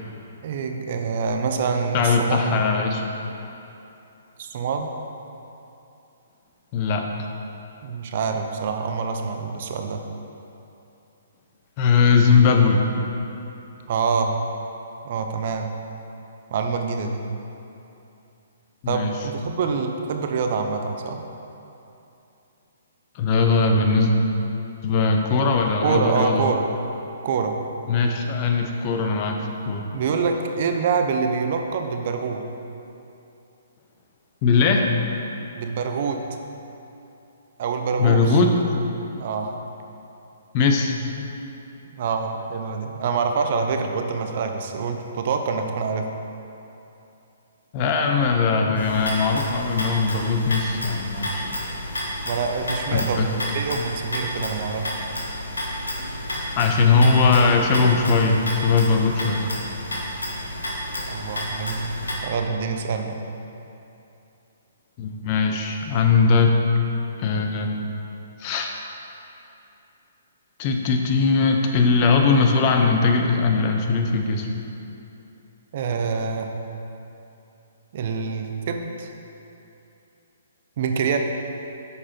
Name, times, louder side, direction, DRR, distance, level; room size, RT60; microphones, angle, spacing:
voice 1, 0.4-2.4 4.4-4.9 7.8-10.0 13.9-14.3 15.0-15.7 16.5-17.2 18.9-21.2 25.8-26.6 27.2-27.6 29.9-32.4 35.5-36.3 37.6-38.4 39.2-39.6 41.9-46.1 52.2-55.0 61.1-61.9 62.2-63.2 75.7-76.5 77.9-79.1 80.8-81.2, right 5 dB, 50° right, 5 dB, 0.6 m, -26 dB
voice 2, 1.9-3.0 6.7-7.3 11.8-12.9 18.8-19.1 23.1-24.1 24.8-26.5 27.9-29.4 29.7-29.8 34.4-34.9 38.0-38.6 40.5-40.9 47.7-51.5 52.9-53.3 56.6-59.5 65.0-66.6 67.2-67.7 68.4-68.7 70.6-74.5, left 4 dB, 40° left, 3 dB, 0.7 m, -20 dB
sound 1, 48.8-62.1, left 1 dB, 85° left, 1.4 m, -31 dB
6.7 x 4.8 x 4.3 m, 2.8 s
hypercardioid pair, 135°, 0 cm